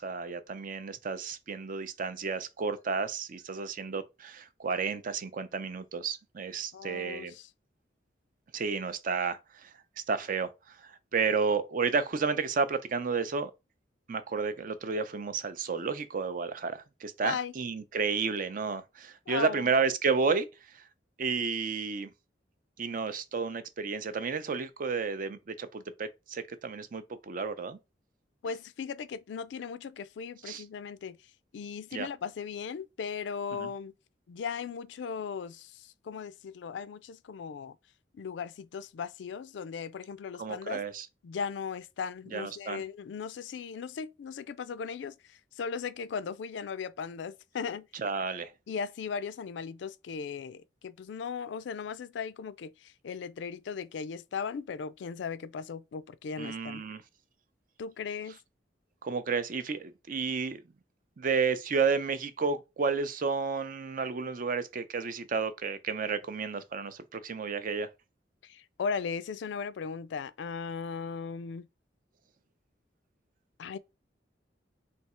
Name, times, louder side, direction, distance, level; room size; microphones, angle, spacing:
voice 1, 0.0-7.3 8.5-9.7 10.1-13.5 14.1-20.5 20.7-20.8 21.2-22.1 22.8-27.8 30.5-30.6 31.9-32.1 33.6-33.7 40.4-41.1 42.3-42.8 47.9-48.5 56.4-57.0 59.0-60.6 61.2-67.9, right 5 dB, 50° right, 0.5 m, -32 dB
voice 2, 6.7-7.5 17.2-17.5 19.3-19.7 28.4-31.2 31.5-33.9 34.3-37.8 38.1-40.8 41.2-47.9 48.7-56.8 57.8-58.4 68.4-71.7 73.6-73.8, left 6 dB, 80° left, 0.4 m, -37 dB
3.4 x 2.8 x 4.2 m
head